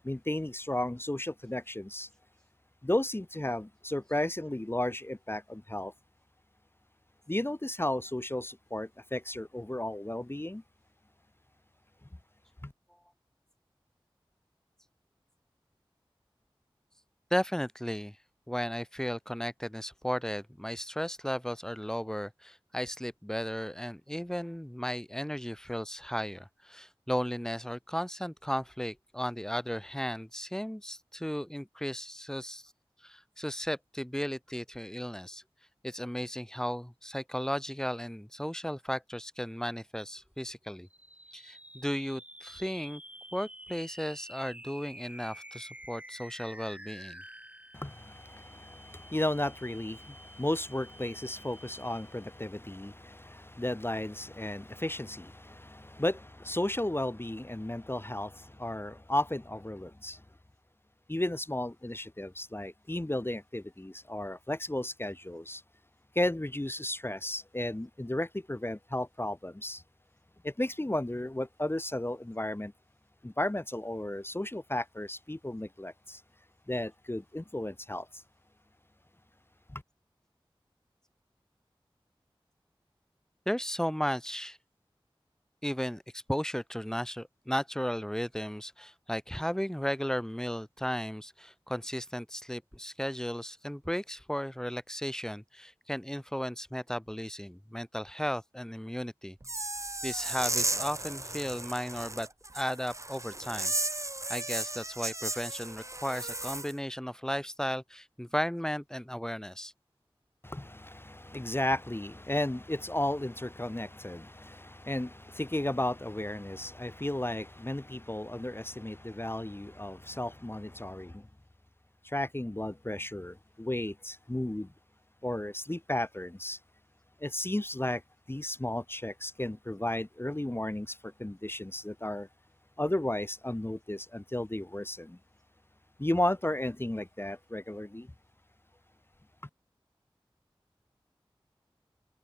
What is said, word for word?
maintaining strong social connections. Those seem to have surprisingly large impact on health. Do you notice how social support affects your overall well-being? Definitely. When I feel connected and supported, my stress levels are lower, I sleep better, and even my energy feels higher. Loneliness or constant conflict, on the other hand, seems to increase sus- susceptibility to illness. It's amazing how psychological and social factors can manifest physically. Do you think workplaces are doing enough to support social well being? You know, not really. Most workplaces focus on productivity, deadlines, and efficiency, but social well being and mental health are often overlooked. Even small initiatives like team building activities or flexible schedules can reduce stress and indirectly prevent health problems. It makes me wonder what other subtle environment, environmental or social factors people neglect that could influence health. There's so much, even exposure to natu- natural rhythms, like having regular meal times, consistent sleep schedules, and breaks for relaxation, can influence metabolism, mental health, and immunity. These habits often feel minor but add up over time. I guess that's why prevention requires a combination of lifestyle, environment, and awareness. Exactly. And it's all interconnected. And thinking about awareness, I feel like many people underestimate the value of self monitoring, tracking blood pressure, weight, mood, or sleep patterns. It seems like these small checks can provide early warnings for conditions that are otherwise unnoticed until they worsen. Do you monitor anything like that regularly?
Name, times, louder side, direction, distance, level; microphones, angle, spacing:
voice 1, 0.0-2.1 2.8-5.9 7.3-10.6 12.6-12.7 47.7-60.2 61.1-65.6 66.1-69.8 70.4-72.7 73.2-76.2 76.7-78.2 79.7-79.8 110.4-121.3 122.0-124.7 125.2-126.6 127.2-128.0 128.3-132.3 132.8-135.2 136.0-138.1, left 1 dB, 25° left, 1.7 m, -34 dB
voice 2, 17.3-18.2 18.5-32.6 33.0-35.4 35.8-40.9 41.3-43.0 43.3-47.2 83.5-84.6 85.6-99.4 100.0-102.3 102.5-103.7 104.3-109.7, equal, 5° left, 2.7 m, -35 dB
sound 1, 40.8-52.4, right 1 dB, 15° right, 6.4 m, -50 dB
sound 2, 99.4-106.7, right 2 dB, 35° right, 1.3 m, -35 dB
wide cardioid pair, 60°, 9 cm